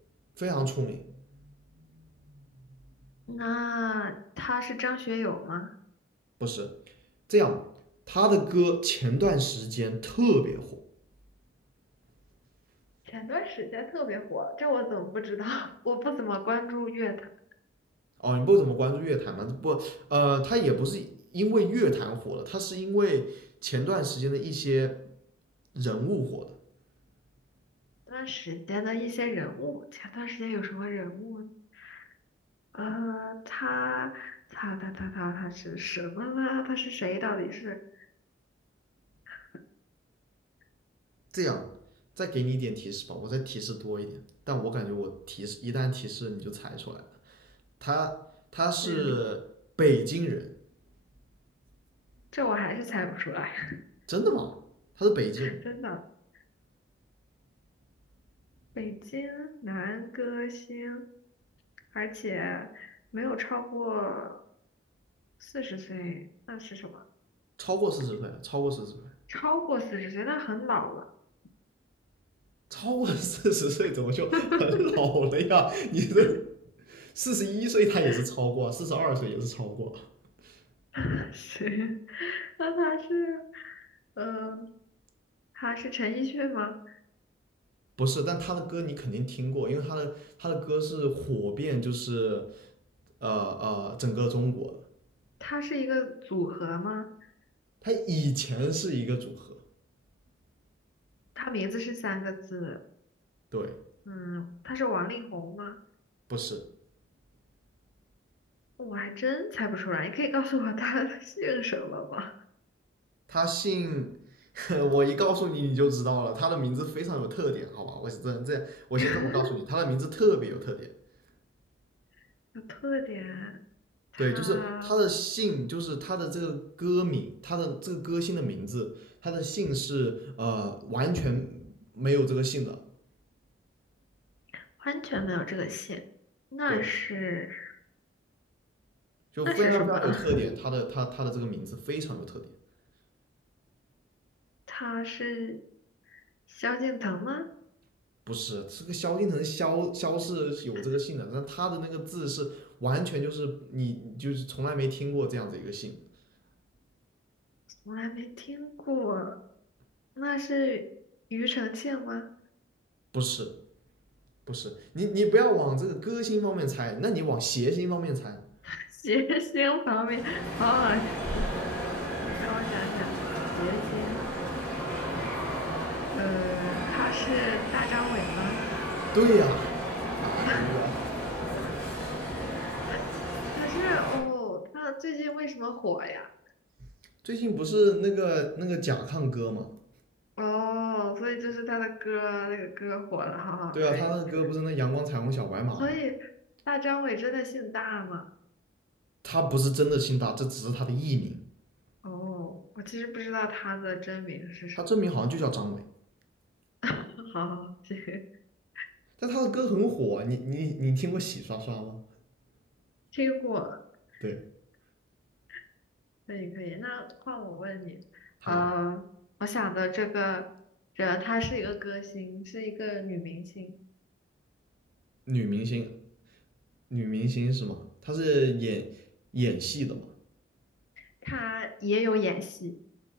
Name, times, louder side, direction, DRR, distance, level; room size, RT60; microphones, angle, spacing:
voice 1, 0.4-1.0 1.3-1.4 1.8-2.1 2.4-2.5 6.4-6.7 7.3-7.6 8.1-10.8 18.2-21.1 21.3-24.9 25.7-26.5 41.3-41.7 42.2-47.0 47.8-48.2 48.5-49.4 49.8-50.5 54.1-54.5 55.0-55.6 67.6-69.0 72.7-76.4 76.9-80.1 80.4-80.6 88.0-92.7 93.2-94.8 97.8-99.5 103.5-103.7 106.3-106.6 113.3-114.1 114.5-120.9 124.2-131.6 131.9-132.8 136.7-136.8 139.3-142.5 148.3-156.0 163.1-163.5 164.5-168.4 179.1-179.7 180.2-180.9 187.2-189.7 193.7-195.9 199.2-201.4 204.8-205.8 209.2-212.0 214.2-214.4 218.4-218.6 225.3-225.9 226.9-228.9 229.3-230.1, right 1 dB, 55° right, 7 dB, 0.8 m, -28 dB
voice 2, 3.3-5.7 13.1-17.2 28.1-32.0 32.7-37.8 39.3-39.5 48.8-49.2 52.3-53.8 55.4-56.0 58.7-61.0 61.9-64.4 65.4-67.0 69.3-71.1 74.3-74.8 76.2-76.3 78.0-78.2 80.9-83.9 84.2-84.7 85.5-86.8 95.4-97.1 101.4-102.8 104.1-105.8 108.8-112.3 119.0-119.6 122.7-123.6 124.1-124.9 134.5-136.0 136.5-137.8 139.4-140.5 144.7-145.6 146.5-147.5 157.9-159.4 160.2-160.9 161.3-162.3 168.6-171.5 172.4-173.2 173.5-174.2 176.1-178.6 180.5-180.8 181.5-181.7 182.9-183.0 183.6-186.3 190.4-194.1 195.8-196.3 196.7-198.2 202.0-204.8 206.8-208.3 208.8-208.9 213.1-213.8 214.1-214.2 215.5-215.6 216.3-218.0 218.5-219.0 219.4-220.4 221.0-223.7 231.0-232.8, left 3 dB, 75° left, 9 dB, 0.7 m, -32 dB
sound 1, 170.1-184.2, equal, 10° left, 2.7 m, -33 dB
11.5 x 4.2 x 2.8 m, 0.70 s
head